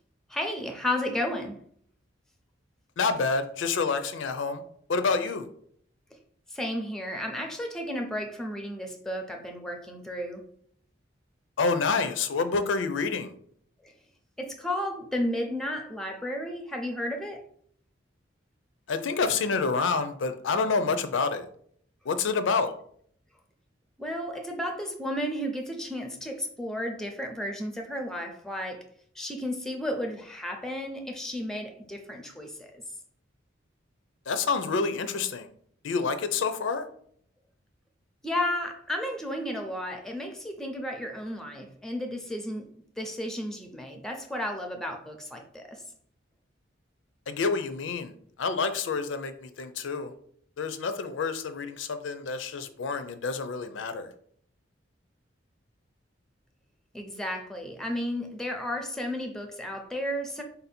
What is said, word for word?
Hey, how's it going? Not bad, just relaxing at home. What about you? Same here. I'm actually taking a break from reading this book I've been working through. Oh, nice. What book are you reading? It's called The Midnight Library. Have you heard of it? I think I've seen it around, but I don't know much about it. What's it about? Well, it's about this woman who gets a chance to explore different versions of her life. Like, she can see what would happen if she made different choices. That sounds really interesting. Do you like it so far? Yeah, I'm enjoying it a lot. It makes you think about your own life and the decision decisions you've made. That's what I love about books like this. I get what you mean. I like stories that make me think too. There's nothing worse than reading something that's just boring and doesn't really matter. Exactly. I mean, there are so many books out there. So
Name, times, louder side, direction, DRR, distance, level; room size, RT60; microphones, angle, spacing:
voice 1, 0.3-1.6 6.5-10.4 13.8-13.9 14.4-17.4 24.0-28.8 29.2-32.8 38.2-42.7 43.0-45.8 56.9-60.4, left 1 dB, 5° left, 3 dB, 0.5 m, -33 dB
voice 2, 3.0-4.6 4.9-5.5 11.6-13.3 18.9-21.5 22.1-22.7 34.3-35.5 35.8-36.8 47.3-48.1 48.4-50.1 50.6-54.1, left 4 dB, 75° left, 10 dB, 0.5 m, -28 dB
4.2 x 2.7 x 4.2 m, 0.62 s
head